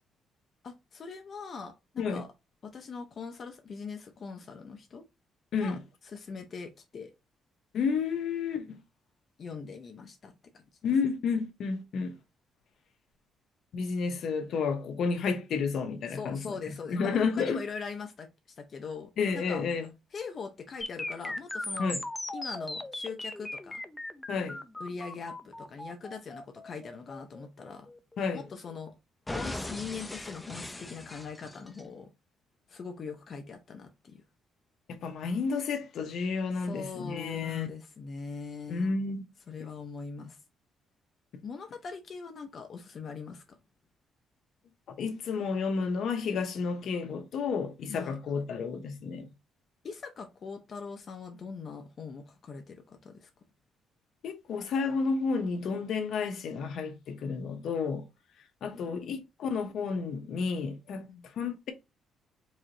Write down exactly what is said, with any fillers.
あ、それは、なんはい。か、私のコンサル、ビジネスコンサルの人がうん。勧めてきてうーん。読んでみましたって感じです。うん、うん、うん、うん。ビジネスとはここに入ってるぞ、みたいなそう、そうです、感じだね。そうです。まあ、他にもいろいろありました、したけど、ええ、なんか、ええ、兵法って書いてあるから、もっとその、ええはい。今の集客とか、はい。売上アップとかに役立つようなこと書いてあるのかなと思ったら、もっはい。とその、人間としての本質的な考え方の方を、すごくよく書いてあったなっていう。やっぱマインドセット重要なんですそうでね。すうね。ん。それは思います。物語系はなんかおすすめありますか？いつも読むのは東野圭吾と伊坂はい。幸太郎ですね。伊坂幸太郎さんはどんな本を書かれてる方ですか？結構最後の方にどんでん返しが入ってくるのと、あといっこの本にた短編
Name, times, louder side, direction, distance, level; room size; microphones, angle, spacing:
voice 1, 0.6-2.3 2.6-5.0 5.6-5.8 6.0-7.1 9.4-10.6 16.1-18.3 18.6-19.6 20.1-21.9 22.3-23.8 24.8-27.9 28.3-28.9 29.3-32.1 32.7-34.2 36.6-38.9 39.5-40.4 41.4-43.6 47.9-48.2 49.8-53.3 58.7-59.3 61.1-61.2, left 5 dB, 50° left, 0.8 m, -41 dB
voice 2, 7.7-8.8 10.8-12.2 13.7-16.4 16.7-17.6 19.2-19.9 21.8-22.0 24.3-24.6 28.2-28.4 35.0-37.7 38.7-39.2 45.0-49.3 54.2-58.0 58.6-61.0 61.4-61.7, left 5 dB, 70° left, 1.0 m, -31 dB
sound 1, 20.8-28.8 29.3-31.8, left 1 dB, 15° left, 0.6 m, -39 dB
4.8 x 2.9 x 2.7 m
cardioid pair, 90°, 0 cm